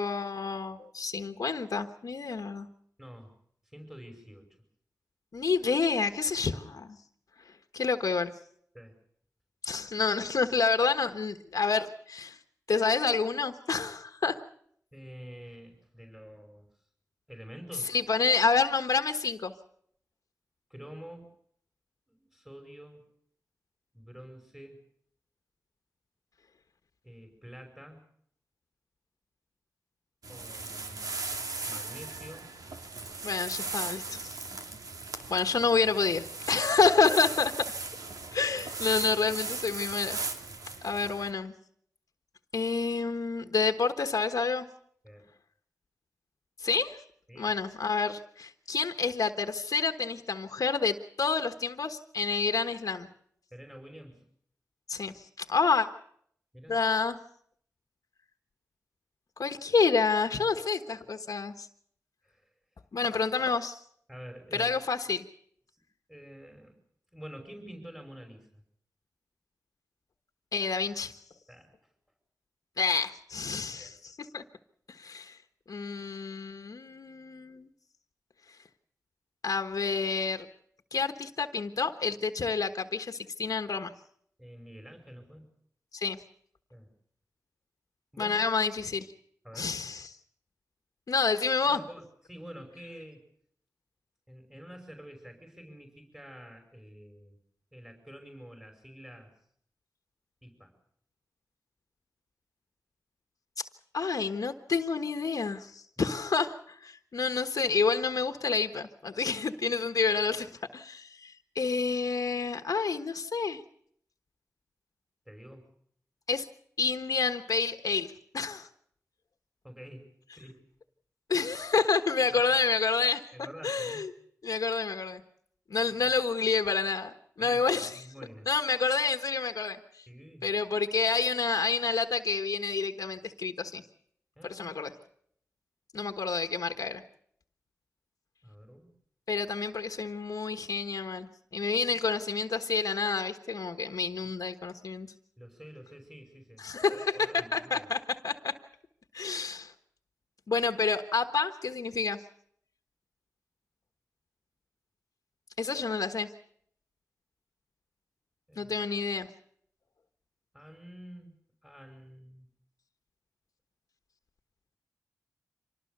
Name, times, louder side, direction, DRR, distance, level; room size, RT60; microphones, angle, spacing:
voice 1, 0.0-2.7 5.3-7.0 7.7-8.3 9.6-12.4 12.7-14.4 17.9-19.5 33.2-34.4 35.3-37.5 38.3-40.2 40.8-41.5 42.5-44.7 46.6-47.0 47.4-53.1 54.9-55.9 56.7-57.2 59.4-61.7 62.9-63.8 64.5-65.2 70.5-71.2 72.8-74.4 74.9-75.4 75.7-77.7 79.4-80.5 80.9-83.9 85.9-86.2 88.2-89.1 89.5-90.2 91.1-91.8 103.9-113.6 116.3-116.4 116.8-118.7 121.3-123.2 123.6-124.1 124.4-125.2 125.7-128.1 128.5-130.0 130.4-133.8 134.4-134.9 135.9-137.0 139.3-145.1 146.6-148.5 149.1-149.7 150.5-152.2 155.6-156.3 158.6-159.3, left 5 dB, 70° left, 7 dB, 1.3 m, -29 dB
voice 2, 3.0-3.3 3.6-4.5 8.7-9.0 14.9-16.7 17.3-18.0 20.7-21.3 22.1-23.0 23.9-24.8 27.0-28.0 30.3-31.4 31.7-32.5 34.2-34.4 45.0-45.3 47.3-47.5 53.5-54.2 56.5-56.8 62.2-62.5 64.1-64.8 66.1-66.8 67.1-68.6 71.5-71.7 73.7-73.9 84.4-85.5 86.7-86.9 88.1-88.5 89.4-89.7 91.7-93.2 94.3-97.4 97.7-99.3 100.4-100.7 106.0-106.1 115.3-115.7 119.6-120.6 122.3-122.6 123.3-124.0 126.0-126.1 127.4-128.5 130.1-130.5 134.4-134.7 138.4-138.9 141.8-141.9 144.2-144.3 145.4-146.6 146.9-147.8 158.5-158.7 160.5-161.3 161.6-162.5, equal, 5° right, 4 dB, 5.7 m, -48 dB
sound 1, 30.2-41.3, right 3 dB, 80° right, 2.6 m, -38 dB
25.5 x 19.0 x 6.8 m, 0.65 s
wide cardioid pair, 70°, 6 cm